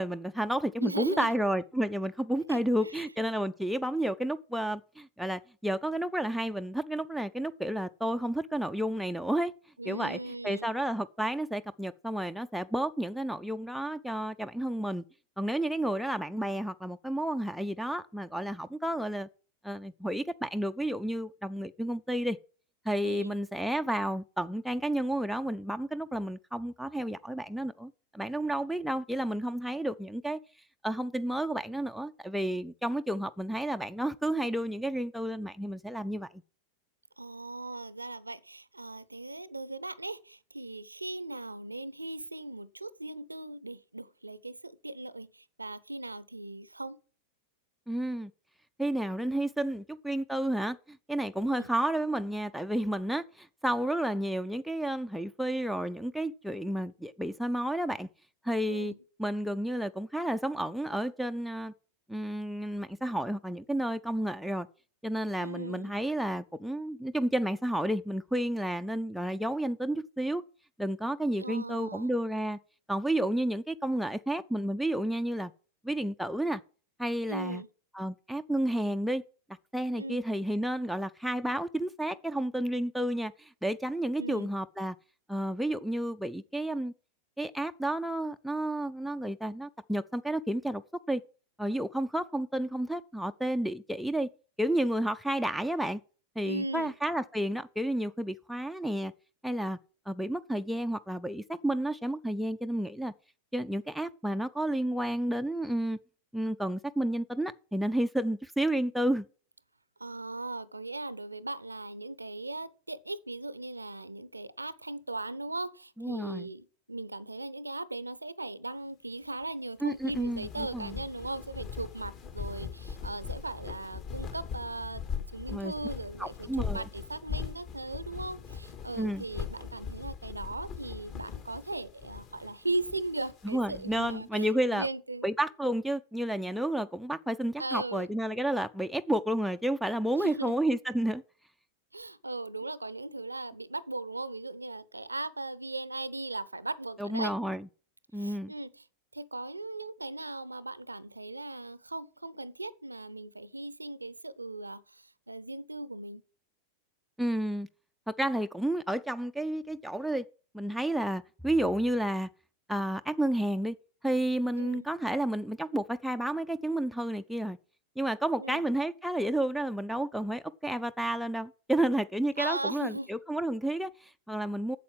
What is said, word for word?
Mình là Thanos thì chắc mình búng tay rồi, nhưng mà giờ mình không búng tay được, cho nên là mình chỉ bấm vào cái nút, ơ, gọi là, giờ có cái nút rất là hay, mình thích cái nút đó là cái nút, kiểu là, tôi không thích cái nội dung này nữa ấy, kiểu vậy. Thì sau đó là thuật toán nó sẽ cập nhật xong rồi nó sẽ bớt những cái nội dung đó cho cho bản thân mình. Còn nếu như cái người đó là bạn bè hoặc là một cái mối quan hệ gì đó mà, gọi là, hổng có, gọi là, ờ, hủy kết bạn được, ví dụ như đồng nghiệp trên công ty đi, thì mình sẽ vào tận trang cá nhân của người đó, mình bấm cái nút là mình không có theo dõi bạn đó nữa. Bạn đó cũng đâu có biết đâu, chỉ là mình không thấy được những cái, ờ, thông tin mới của bạn đó nữa. Tại vì trong cái trường hợp mình thấy là bạn đó cứ hay đưa những cái riêng tư lên mạng thì mình sẽ làm như vậy. Ồ, ra là vậy. Ờ, thế đối với bạn ấy, thì khi nào nên hy sinh một chút riêng tư để đổi lấy cái sự tiện lợi và khi nào thì không? Ừm, khi nào nên hy sinh một chút riêng tư hả? Cái này cũng hơi khó đối với mình nha, tại vì mình á, sau rất là nhiều những cái, ơ, thị phi rồi những cái chuyện mà d bị soi mói đó bạn, thì mình gần như là cũng khá là sống ẩn ở trên, ơ, ừm, mạng xã hội hoặc là những cái nơi công nghệ rồi. Cho nên là mình mình thấy là cũng nói chung trên mạng xã hội đi, mình khuyên là nên, gọi là, giấu danh tính chút xíu, đừng có cái gì riêng tư cũng Ồ. đưa ra. Còn ví dụ như những cái công nghệ khác, mình mình ví dụ nha, như là ví điện tử nè, hay là, Ừm. ờ, app ngân hàng đi, đặt xe này kia Ừm. thì thì nên, gọi là, khai báo chính xác cái thông tin riêng tư nha, để tránh những cái trường Ừm. hợp là, ờ, ví dụ như bị cái, ưm, cái app đó nó nó nó, gọi gì ta, nó cập nhật xong cái nó kiểm tra đột xuất đi, rồi ví dụ không khớp thông tin, không thích họ tên, địa chỉ đi, kiểu, nhiều người họ khai đại á bạn, thì khá Ừm. khá là phiền đó, kiểu như, nhiều khi bị khóa nè, hay là, ờ, bị mất thời gian hoặc là bị xác minh nó sẽ mất thời gian. Cho nên mình nghĩ là trên những cái app mà nó có liên quan đến, ừm, ừm, cần xác minh danh tính á, thì nên hy sinh chút xíu riêng tư. Ờ, có nghĩa là đối với bạn là những cái, a, tiện ích, ví dụ như là những cái app thanh toán, đúng không? Đúng rồi. Thì mình cảm thấy là những cái app đấy nó sẽ phải đăng ký khá là nhiều Ừm, thông ừm, tin, ừm, giấy đúng tờ cá rồi. nhân, đúng không? Sẽ phải chụp mặt rồi, ờ, sẽ phải là cung cấp, ờ, chứng minh Rồi thư, rồi phải đúng chụp rồi. mặt để xác minh các thứ, đúng không? Ờ, Ừm. thì bạn cảm thấy là cái đó thì bạn có thể, ờ, gọi là, hy sinh được Đúng cái rồi, sự, nên, ờ, mà nhiều khi là riêng tư bị bắt luôn chứ, như là nhà nước là cũng bắt phải sinh trắc học rồi, cho Ừ. nên là cái đó là bị ép buộc luôn rồi, chứ hông phải là muốn hay không có hy sinh nữa. Ừ, đúng là có những thứ là bị bắt buộc, đúng không? Ví dụ như là cái app, ơ, VNID là phải bắt buộc rồi Đúng đấy. rồi, ừm. Ừm, thế có những cái nào mà bạn cảm thấy là không, không cần thiết mà mình phải hy sinh cái sự, ờ, ờ, riêng tư của mình? Ừm, thật ra thì cũng ở trong cái cái chỗ đó đi, mình thấy là ví dụ như là, ờ, app ngân hàng đi, thì mình Ừm. có thể là mình mình bắt buộc phải khai báo mấy cái chứng minh thư này kia rồi. Nhưng mà có một cái mình Ừm. thấy khá là dễ thương đó là mình đâu có cần phải up cái avatar lên đâu, cho nên là, kiểu như, cái đó À. cũng là, kiểu, không có thân thiết á. Hoặc là mình mua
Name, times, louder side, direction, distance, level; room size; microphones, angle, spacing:
voice 1, 0.0-9.5 9.9-10.2 10.4-15.0 15.4-19.3 19.6-22.4 22.9-30.4 30.8-36.3 47.9-48.3 48.8-58.1 58.4-58.9 59.2-61.7 62.1-64.7 65.0-70.4 70.8-72.6 72.9-75.5 75.8-76.6 77.0-77.6 77.9-79.2 79.7-85.0 85.3-86.9 87.4-90.8 91.1-91.2 91.6-94.3 94.6-96.0 96.4-99.1 99.4-99.8 100.1-103.1 103.5-106.0 106.3-109.2 116.0-116.5 119.8-120.9 125.5-125.7 126.2-126.9 129.0-129.2 133.4-134.9 135.2-141.2 147.0-147.6 148.1-148.5 157.2-157.7 158.1-160.3 160.5-162.3 162.7-163.8 164.0-167.6 168.0-174.8, right 1 dB, ahead, 0.4 m, -31 dB
voice 2, 0.8-1.4 2.5-3.1 9.8-10.8 23.0-23.4 37.2-47.0 51.5-51.7 58.7-59.0 65.4-65.9 71.3-72.1 77.3-77.7 79.9-80.2 84.2-84.5 96.4-96.9 110.0-135.3 137.6-138.1 140.1-140.5 141.9-147.3 148.2-148.8 149.1-156.2 164.6-164.9 168.4-168.6 172.4-173.1, right 2 dB, 80° right, 0.6 m, -38 dB
sound 1, 119.9-134.1, left 6 dB, 40° left, 1.8 m, -40 dB
8.4 x 7.4 x 7.5 m
figure-of-eight pair, 90°, 0 cm